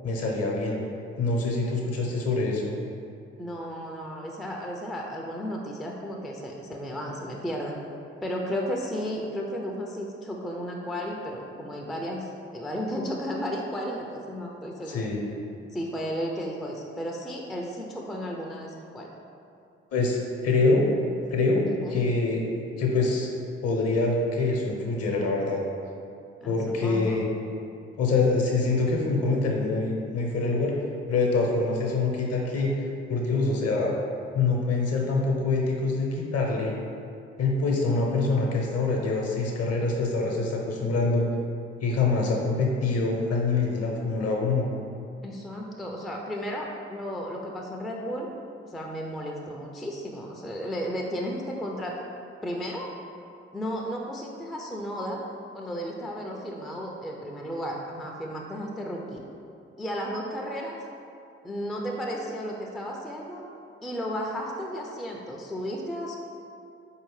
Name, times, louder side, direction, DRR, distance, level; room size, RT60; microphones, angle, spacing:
voice 1, 0.0-0.8 1.2-2.7 14.9-15.2 19.9-20.2 20.4-20.8 21.3-21.6 21.9-22.5 22.8-23.3 23.6-25.6 26.5-27.3 28.0-30.7 31.1-32.7 33.1-33.9 34.3-36.7 37.4-41.3 41.8-44.7, left 3 dB, 50° left, 0 dB, 0.8 m, -25 dB
voice 2, 3.4-7.8 8.2-15.1 15.7-19.1 21.7-22.0 26.4-27.3 45.2-48.3 48.7-52.0 52.4-52.9 53.5-55.2 55.5-59.2 59.8-60.8 61.4-63.4 63.8-66.2, equal, ahead, -1 dB, 0.4 m, -34 dB
4.3 x 2.7 x 3.1 m, 2.5 s
figure-of-eight pair, 45°, 32 cm